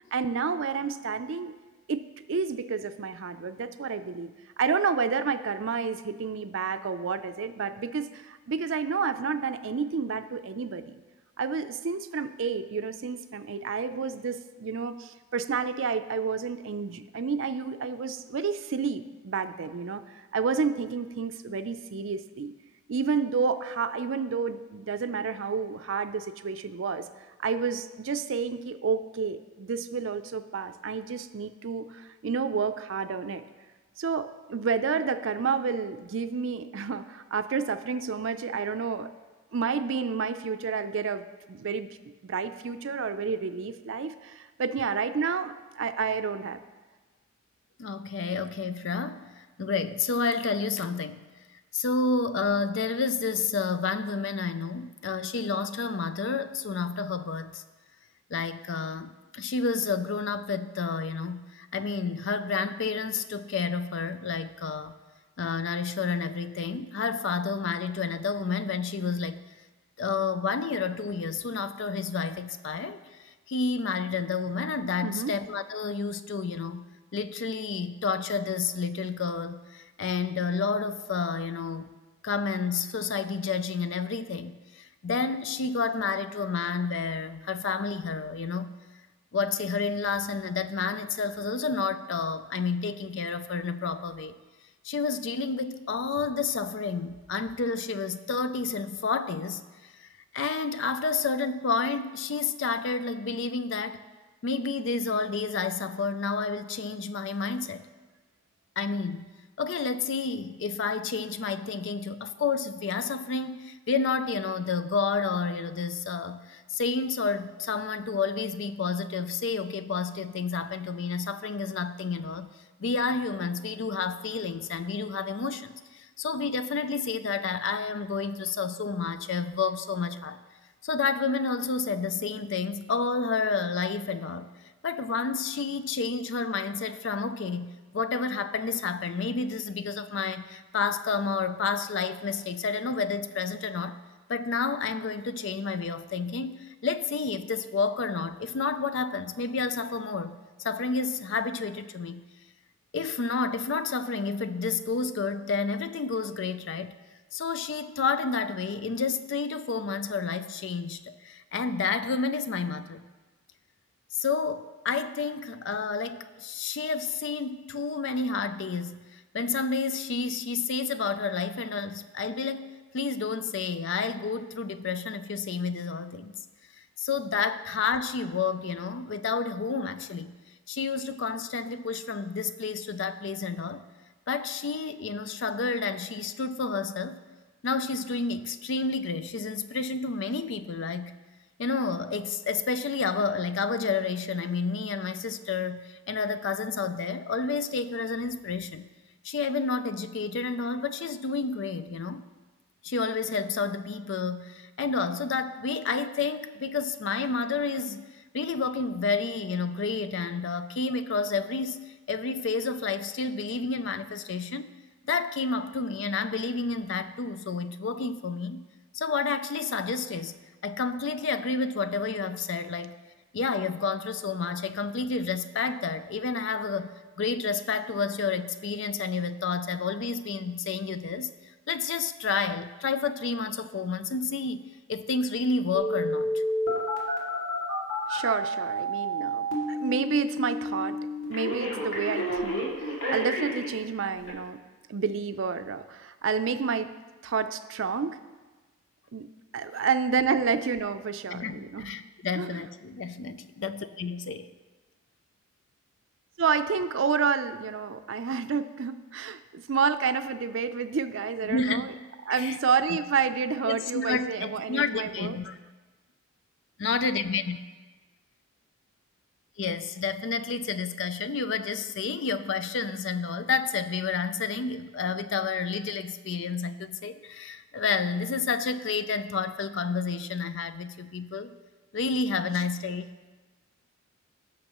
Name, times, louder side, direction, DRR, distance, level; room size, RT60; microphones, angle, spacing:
voice 1, 0.1-1.6 1.9-4.3 4.6-11.0 11.4-22.5 22.9-27.1 27.4-33.4 34.0-39.1 39.5-42.0 42.2-46.6 75.0-75.3 238.1-241.0 241.3-244.6 244.9-246.9 247.2-248.2 249.1-249.3 249.5-252.0 252.3-252.6 256.4-261.9 262.3-265.4, right 5 dB, 75° right, 11 dB, 0.5 m, -29 dB
voice 2, 47.8-51.2 51.7-57.6 58.3-64.9 65.4-69.4 70.0-76.8 77.1-81.9 82.2-88.7 89.3-94.3 94.8-100.1 100.3-104.0 104.4-107.8 108.8-109.3 109.6-122.5 122.8-130.4 130.8-134.5 134.8-144.0 144.3-150.4 150.6-152.2 152.9-157.0 157.3-163.1 164.1-176.3 177.0-180.3 180.7-183.8 184.3-187.2 187.6-191.1 191.6-198.9 199.2-202.2 202.8-208.0 208.3-214.7 215.0-218.6 218.9-223.0 223.3-231.3 231.7-236.4 251.3-254.5 261.4-261.9 262.3-262.6 262.9-263.0 263.7-265.5 266.8-267.6 269.6-281.6 281.9-283.1, left 5 dB, 70° left, 13 dB, 0.4 m, -30 dB
Telephone, 235.7-243.7 244.3-244.4, equal, 85° left, 2.3 m, -30 dB
17.0 x 6.5 x 3.0 m, 1.3 s
head